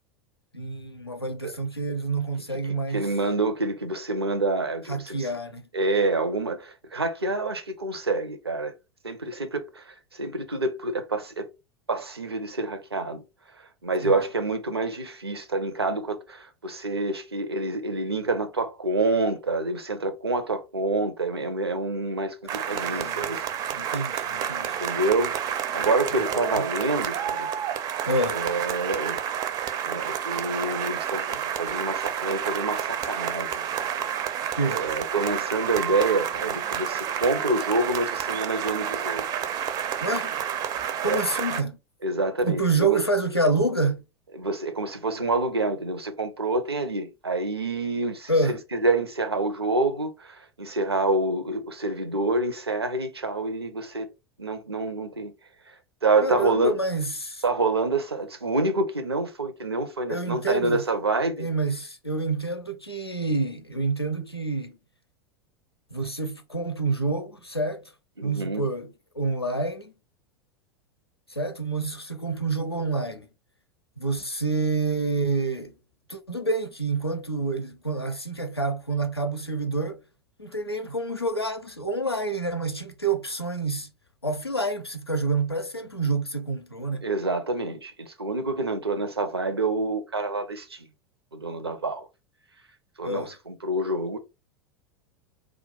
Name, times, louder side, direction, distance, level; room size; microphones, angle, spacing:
voice 1, 0.5-3.1 4.9-5.6 14.0-14.2 22.7-24.9 26.1-26.6 28.1-28.4 34.6-34.8 40.0-40.3 41.0-41.8 42.4-44.0 48.3-48.6 56.2-57.4 60.1-60.8 61.4-64.8 65.9-67.9 68.2-69.9 71.3-73.3 74.0-75.7 76.1-80.0 80.4-83.9 84.2-87.1 93.0-93.3, right 3 dB, 90° left, 0.5 m, -28 dB
voice 2, 2.9-5.2 5.7-8.7 9.0-11.5 11.9-13.2 13.8-23.4 23.9-24.0 24.8-25.4 25.7-27.5 28.3-29.2 29.8-33.8 34.7-39.3 41.0-41.2 42.0-43.0 44.3-54.1 54.4-55.3 56.0-56.7 57.4-61.5 68.2-68.7 87.0-90.8 91.3-92.1 93.0-94.2, right 2 dB, 85° right, 0.6 m, -27 dB
sound 1, 22.5-41.6, right 9 dB, 30° right, 0.4 m, -30 dB
2.3 x 2.3 x 3.8 m
figure-of-eight pair, 85°, 13 cm